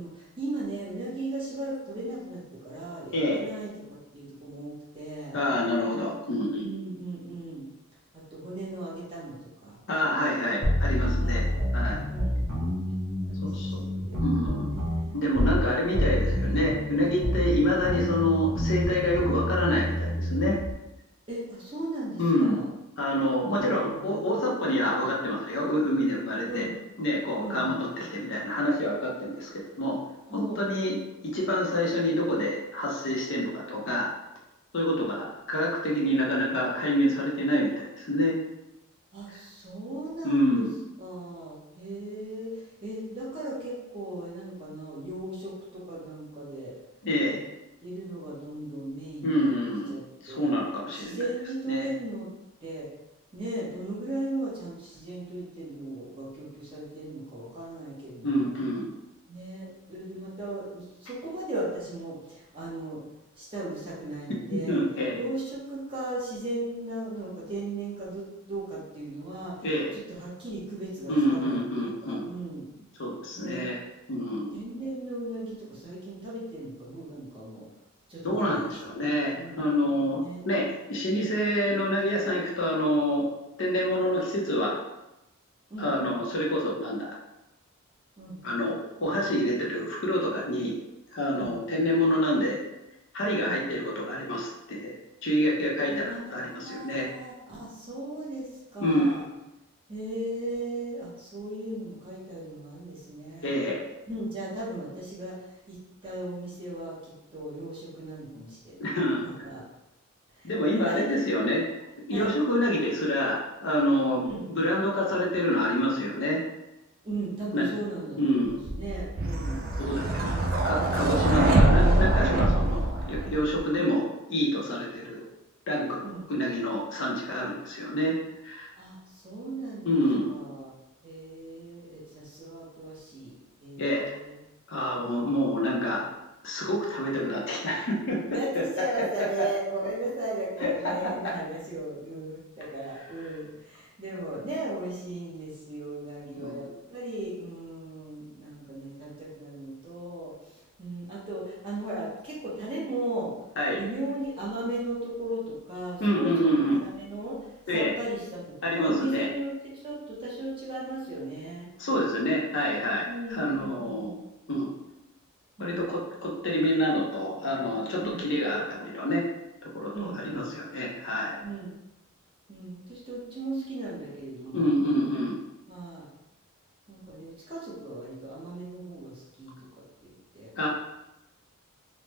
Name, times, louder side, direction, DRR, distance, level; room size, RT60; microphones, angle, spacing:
voice 1, 0.0-5.4 6.5-7.7 8.1-9.8 10.1-10.6 11.1-11.6 12.1-12.4 13.3-14.3 14.6-15.4 21.3-22.6 23.5-24.3 26.5-26.7 27.4-27.8 30.3-30.6 39.1-40.7 41.0-46.7 47.2-47.4 47.8-49.5 49.9-50.0 50.3-50.5 50.9-52.3 52.6-52.9 53.3-58.6 59.3-63.0 63.4-64.8 65.1-69.7 69.9-72.8 73.3-73.7 74.5-77.6 78.1-79.0 79.4-79.6 80.2-80.4 85.7-85.9 88.2-88.4 91.4-91.6 93.4-93.6 95.9-99.2 99.9-103.5 104.1-108.9 109.2-109.6 110.3-111.2 112.1-112.3 114.2-114.4 117.0-119.6 120.4-121.1 123.7-123.9 126.0-126.4 128.8-130.0 130.3-130.7 131.0-133.3 133.6-134.4 135.2-135.8 136.0-136.1 138.2-153.4 153.7-159.5 159.8-161.7 163.0-164.2 165.6-165.9 168.0-168.2 169.9-170.5 171.4-171.8 172.5-175.2 175.7-176.1 176.9-180.5, right 2 dB, 25° right, -7 dB, 0.9 m, -37 dB
voice 2, 5.3-6.7 9.9-11.4 11.7-12.0 13.4-13.8 14.2-14.7 15.1-20.6 22.2-22.6 23.0-26.6 27.0-29.5 29.8-30.0 30.3-31.0 31.2-34.1 34.7-38.3 40.2-40.7 47.0-47.4 49.2-49.9 50.2-51.2 51.7-51.9 58.2-58.9 64.5-65.2 69.6-69.9 71.1-72.2 73.0-73.8 74.1-74.5 78.2-80.2 80.4-83.3 83.6-84.8 85.8-87.1 88.4-90.7 91.1-92.6 93.1-94.9 95.2-97.1 98.8-99.2 103.4-103.8 108.8-109.3 110.4-111.6 112.1-116.4 117.5-117.7 118.2-118.6 119.8-125.2 125.7-128.1 128.4-128.7 129.8-130.4 133.8-134.2 134.7-136.0 136.4-138.4 140.6-141.0 146.4-146.5 153.6-153.8 156.0-156.8 157.7-157.9 158.6-159.3 161.8-164.1 164.5-164.7 165.6-169.2 169.6-171.4 174.5-175.4 180.6-180.7, equal, 55° left, -2 dB, 0.6 m, -27 dB
sound 1, 10.6-15.7 15.9-20.7, equal, 85° right, 0.9 m, -28 dB
sound 2, 118.7-123.6, right 1 dB, 45° right, 0.3 m, -24 dB
3.2 x 2.1 x 3.1 m, 0.92 s
head